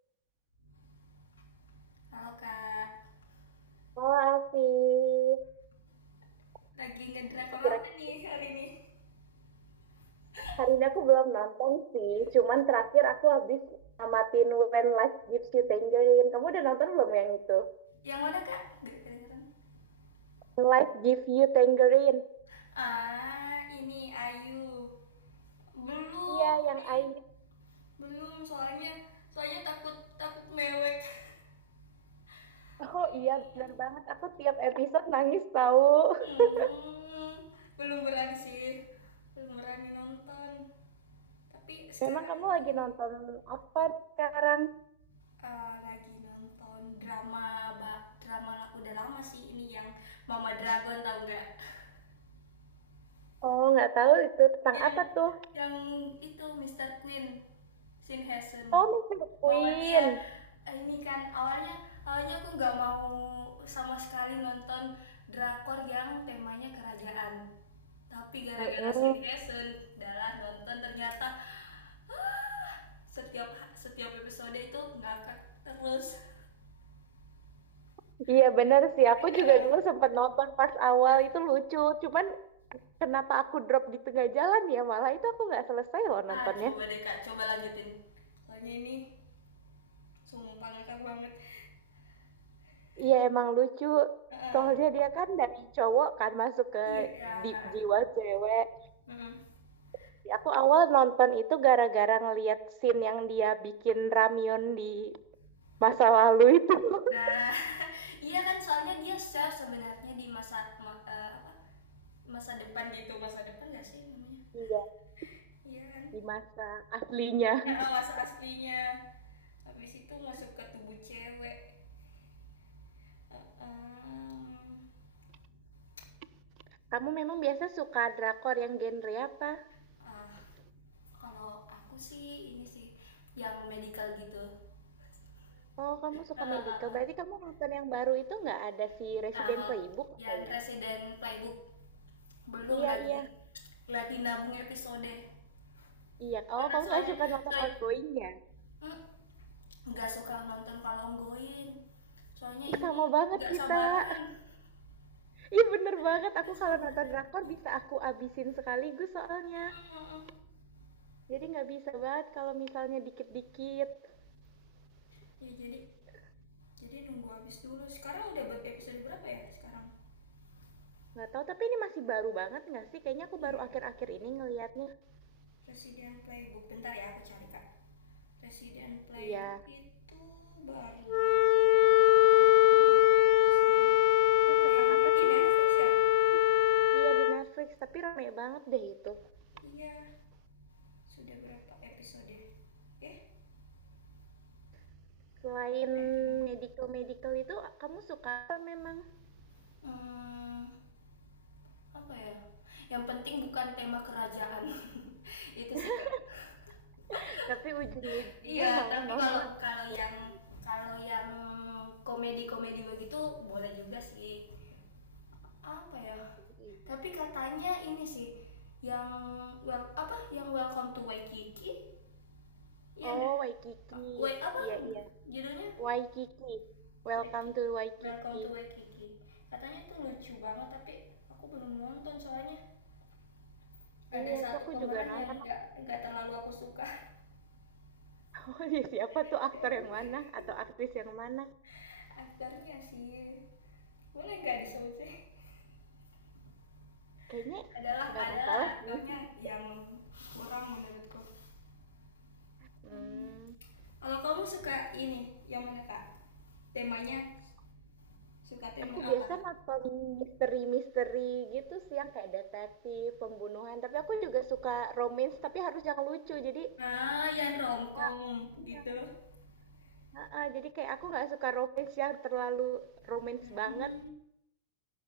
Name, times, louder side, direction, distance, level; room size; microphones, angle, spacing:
voice 1, 2.1-2.9 6.8-8.7 10.3-10.6 18.0-19.4 22.8-24.9 25.8-26.5 26.8-27.0 28.0-28.9 29.4-29.9 30.2-31.3 36.3-37.4 37.8-38.8 39.4-40.6 41.7-42.3 42.5-42.9 45.4-48.0 48.2-51.8 54.7-55.0 55.5-56.1 56.4-57.4 58.1-58.8 59.4-60.1 60.7-61.8 62.1-64.9 65.3-67.4 68.1-71.8 72.1-72.8 73.2-73.6 74.0-75.2 75.7-76.1 79.3-79.7 81.1-81.2 86.3-87.9 88.5-89.0 90.3-91.6 94.3-94.7 96.9-97.7 99.1-99.3 107.1-111.3 112.3-114.3 115.2-115.3 115.6-116.1 117.6-119.0 119.8-121.5 123.3-124.8 130.1-130.3 131.2-131.6 132.1-132.9 133.4-134.5 136.4-137.0 139.3-139.7 140.2-141.5 142.5-143.2 143.9-145.2 146.6-147.7 148.8-149.0 149.9-151.7 152.4-153.0 153.4-154.3 156.4-157.1 159.7-160.2 165.4-165.8 166.9-169.4 169.7-169.9 173.4-173.6 175.8-177.4 178.6-179.4 179.7-179.8 180.1-181.3 182.3-182.9 183.7-183.9 184.7-185.9 189.6-190.0 191.3-191.6 192.0-192.4 193.0-193.1 196.0-196.4 199.8-200.7 202.1-202.4 202.7-204.9 205.3-206.5 207.1-207.5 208.0-210.3 210.7-214.4 215.6-216.2 216.9-218.3 218.8-221.7 223.0-223.3 224.2-224.9 225.3-225.7 227.2-227.3 228.0-228.6 229.0-229.1 229.6-231.0 231.5-232.5 234.1-237.0 239.5-239.9 241.7-243.4 244.1-245.2 247.7-251.2 252.9-253.3 254.0-256.0 256.7-257.3 258.6-259.1 266.8-269.1 273.7-274.1, left 5 dB, 70° left, 3.4 m, -38 dB
voice 2, 4.0-5.4 7.6-7.8 10.4-17.7 20.6-22.3 26.3-27.2 32.8-36.7 42.0-44.7 53.4-55.4 58.7-60.2 68.6-69.1 78.3-82.4 82.7-86.7 93.0-94.1 94.5-98.7 100.2-105.1 105.8-107.1 114.5-114.9 116.1-117.8 126.9-129.6 135.8-140.4 142.7-143.3 146.2-148.4 152.7-154.2 155.5-159.7 161.3-163.9 171.2-174.9 179.2-179.6 184.5-185.5 186.3-186.4 186.9-189.2 195.4-199.0 205.7-206.2 207.1-209.3 216.6-216.8 223.0-224.3 224.6-225.0 225.8-226.6 227.0-228.5 234.1-235.4 238.3-241.5 247.3-247.7 248.1-249.2 252.8-253.5 259.0-266.7 268.0-268.1 268.7-268.8 270.1-274.0, right 10 dB, 40° right, 0.8 m, -29 dB
Wind instrument woodwind instrument, 181.1-187.4, left 16 dB, 45° left, 0.5 m, -23 dB
16.5 x 5.8 x 9.5 m
figure-of-eight pair, 90°, 0 cm